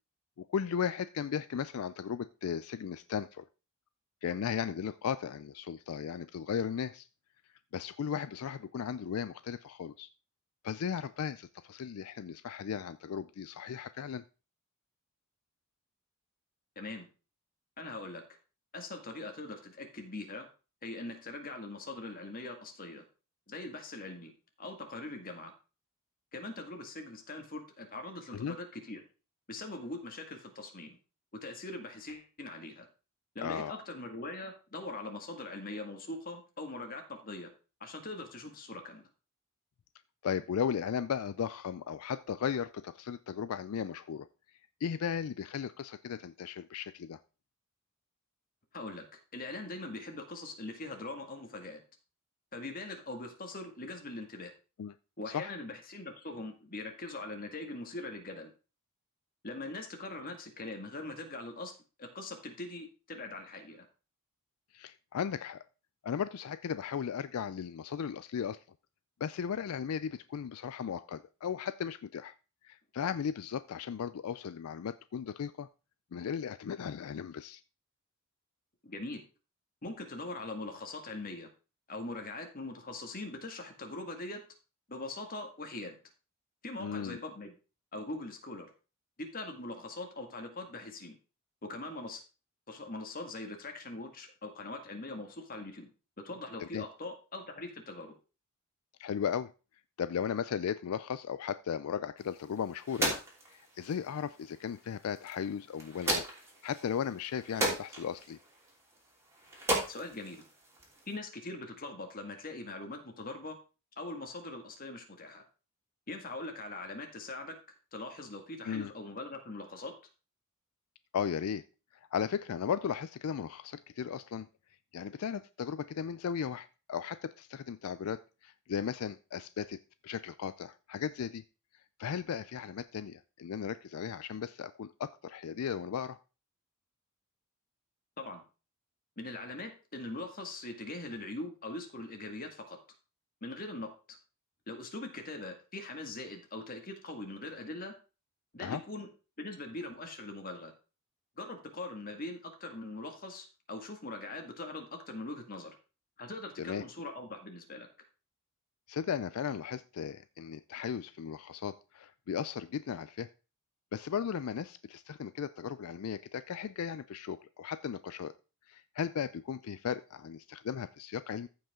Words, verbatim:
وكل واحد كان بيحكي مثلًا عن تجربة سجن ستانفورد، كأنها يعني دليل قاطع إن السلطة يعني بتتغيّر الناس، بس كل واحد بصراحة بيكون عنده رواية مختلفة خالص. فإزاي أعرف بقى إذا التفاصيل اللي إحنا بنسمعها دي عن التجارب دي صحيحة فعلًا؟ تمام، أنا هاقول لك، أسهل طريقة تقدر تتأكد بيها هي إنك ترجع للمصادر العلمية الأصلية زي البحث العلمي أو تقارير الجامعة. كمان تجربة سجن ستانفورد اتعرضت اهم. لانتقادات كتير بسبب وجود مشاكل في التصميم وتأثير الباحثين عليها. لو لقيت آه. أكتر من رواية دور على مصادر علمية موثوقة أو مراجعات نقدية عشان تقدر تشوف الصورة كاملة. طيب ولو الإعلام بقى ضخّم أو حتى غيّر في تفاصيل التجربة علمية مشهورة، إيه بقى اللي بيخلّي القصة كده تنتشر بالشكل ده؟ هقول لك الإعلام دايما بيحب القصص اللي فيها دراما أو مفاجآت، فبيبالغ أو بيختصر لجذب الانتباه. إمم. وأحيانا صح. الباحثين نفسهم بيركزوا على النتائج المثيرة للجدل. لما الناس تكرر نفس الكلام من غير ما ترجع للأصل القصة بتبتدي تبعد عن الحقيقة. عندك حق. أنا برضه ساعات كده باحاول أرجع للمصادر الأصلية أصلًا، بس الورقة العلمية دي بتكون بصراحة معقدة أو حتى مش متاحة، فأعمل إيه بالضبط عشان برضه أوصل لمعلومات تكون دقيقة من غير الاعتماد على الإعلام بس؟ جميل. ممكن تدوّر على ملخصات علمية أو مراجعات من متخصصين بتشرح التجربة ديّة ببساطة وحياد. في مواقع زي إمم. باب ميد أو جوجل سكولر، دي بتعرض ملخصات أو تعليقات باحثين. وكمان منص منصات زي retraction watch أو قنوات علمية موثوقة على اليوتيوب بتوضح لو في تمام. أخطاء أو تحريف في التجارب. حلو أوي. طب لو أنا مثلًا لقيت ملخص أو حتى مراجعة كده لتجربة مشهورة يعني، إزاي أعرف إذا كان فيها بقى تحيُّز أو مبالغة، حتى لو أنا مش شايف يعني البحث الأصلي؟ سؤال جميل. في ناس كتير بتتلخبط لما تلاقي معلومات متضاربة أو المصادر الأصلية مش متاحة. ينفع أقول لك على علامات تساعدك تلاحظ لو في تحيز إمم. أو مبالغة في الملخصات؟ آه يا ريت. على فكرة أنا برضه لاحظت كده ملخصات كتير أصلًا يعني بتعرض التجربة كده من زاوية واحدة، أو حتى بتستخدم تعبيرات زي مثلًا أثبتت بشكل قاطع، حاجات زي دي. فهل بقى في علامات تانية إن أنا أركّز عليها عشان بس أكون أكتر حيادية وأنا باقرا؟ طبعا، من العلامات إن الملخص يتجاهل العيوب أو يذكر الإيجابيات فقط من غير النقد. لو أسلوب الكتابة فيه حماس زائد أو تأكيد قوي من غير أدلة، ده أها. بيكون بنسبة كبيرة مؤشر لمبالغة. جرب تقارن ما بين أكتر من ملخص أو شوف مراجعات بتعرض أكتر من وجهة نظر، هتقدر تمام. تكون صورة أوضح بالنسبة لك. تصدق أنا فعلًا لاحظت إن التحيُّز في الملخصات بيأثّر جدًا على الفهم. بس برضه لمّا ناس بتستخدم كده التجارب العلمية كده كحِجة يعني في الشغل أو حتى النقاشات، هل بقى بيكون في فرق عن استخدامها في سياق علمي؟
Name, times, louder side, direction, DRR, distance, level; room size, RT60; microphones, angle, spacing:
voice 1, 0.4-3.5 4.2-7.1 7.7-10.1 10.6-14.2 28.3-28.6 33.4-33.8 40.2-44.3 44.8-47.2 54.8-54.9 55.3-55.5 64.7-65.6 66.0-68.6 69.2-72.3 72.6-75.7 76.1-77.6 86.8-87.2 96.6-96.8 99.0-99.5 100.0-103.2 103.5-106.3 106.6-108.4 118.6-118.9 121.1-121.6 121.9-124.5 124.9-129.8 130.0-131.4 132.0-136.2 148.6-148.8 156.6-156.8 158.9-163.3 163.9-168.3 168.7-171.5, left 7 dB, 75° left, 14 dB, 0.4 m, -36 dB
voice 2, 16.8-17.1 17.8-18.2 18.7-20.5 20.8-23.0 23.5-24.3 24.6-25.5 26.3-29.0 29.5-31.0 31.4-32.9 33.4-37.5 37.8-39.1 48.7-49.0 49.3-51.8 52.5-54.5 55.2-58.5 59.4-61.7 62.0-63.9 78.8-79.2 79.8-81.5 81.9-84.4 84.9-86.0 86.6-87.6 87.9-88.7 89.2-91.1 91.6-92.2 92.7-95.9 96.2-98.1 109.9-110.4 111.1-113.6 114.0-115.4 116.1-117.6 117.9-119.9 138.2-138.4 139.2-142.8 143.4-144.2 144.7-147.9 148.5-149.1 149.4-150.7 151.4-155.8 156.2-157.9, left 2 dB, 40° left, 4 dB, 1.9 m, -42 dB
sound 1, 102.2-111.2, right 1 dB, 10° right, 2.9 m, -37 dB
14.5 x 5.4 x 3.7 m, 0.32 s
head